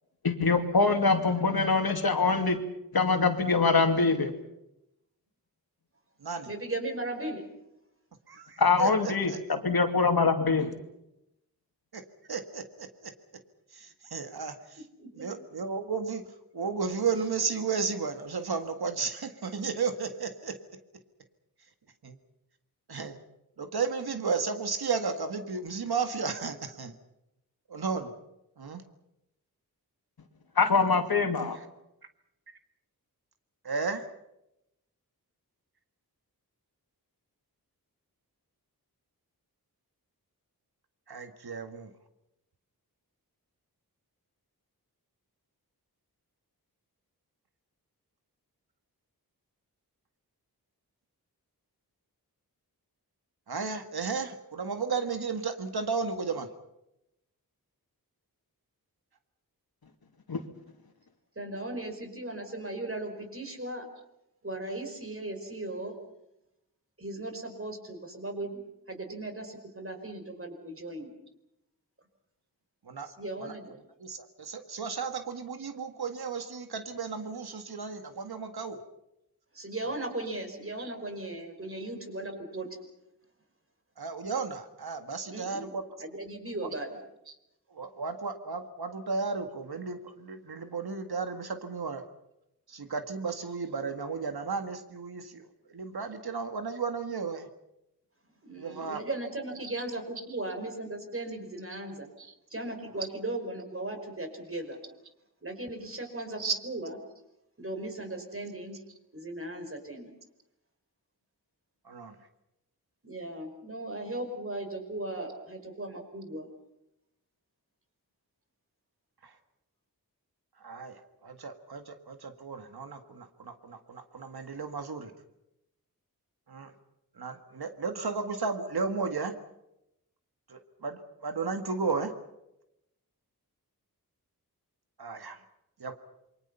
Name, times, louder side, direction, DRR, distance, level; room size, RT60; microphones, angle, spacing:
voice 1, 0.2-2.6 2.9-4.3 8.6-10.7 30.6-31.6 60.3-60.4, left 4 dB, 70° left, 6 dB, 2.5 m, -24 dB
voice 2, 6.5-7.4 14.8-15.3 61.3-63.9 64.4-65.9 67.0-68.6 68.9-71.1 73.0-73.8 79.5-82.7 85.2-85.7 86.0-87.0 98.4-102.1 102.5-104.8 105.4-107.0 107.6-108.8 109.1-110.1 113.0-116.5, right 2 dB, 35° right, 4 dB, 5.3 m, -37 dB
voice 3, 8.8-9.4 11.9-12.0 12.3-12.9 14.1-14.5 15.2-16.2 16.5-20.5 22.0-22.1 22.9-23.2 23.6-26.9 27.7-28.1 28.6-28.8 33.7-34.0 41.1-41.9 53.5-56.5 72.9-73.1 73.4-73.5 74.0-74.2 74.5-78.8 79.9-80.0 84.0-85.8 87.8-92.0 92.7-95.2 95.7-97.5 98.6-99.0 99.7-99.8 106.4-106.5 111.9-112.1 120.6-120.9 121.2-121.8 122.1-123.2 123.7-125.1 126.5-126.7 127.2-129.3 130.5-132.1 135.0-135.4 135.8-135.9, right 5 dB, 75° right, 7 dB, 1.9 m, -33 dB
28.0 x 23.5 x 5.7 m, 0.85 s
wide cardioid pair, 100°, 38 cm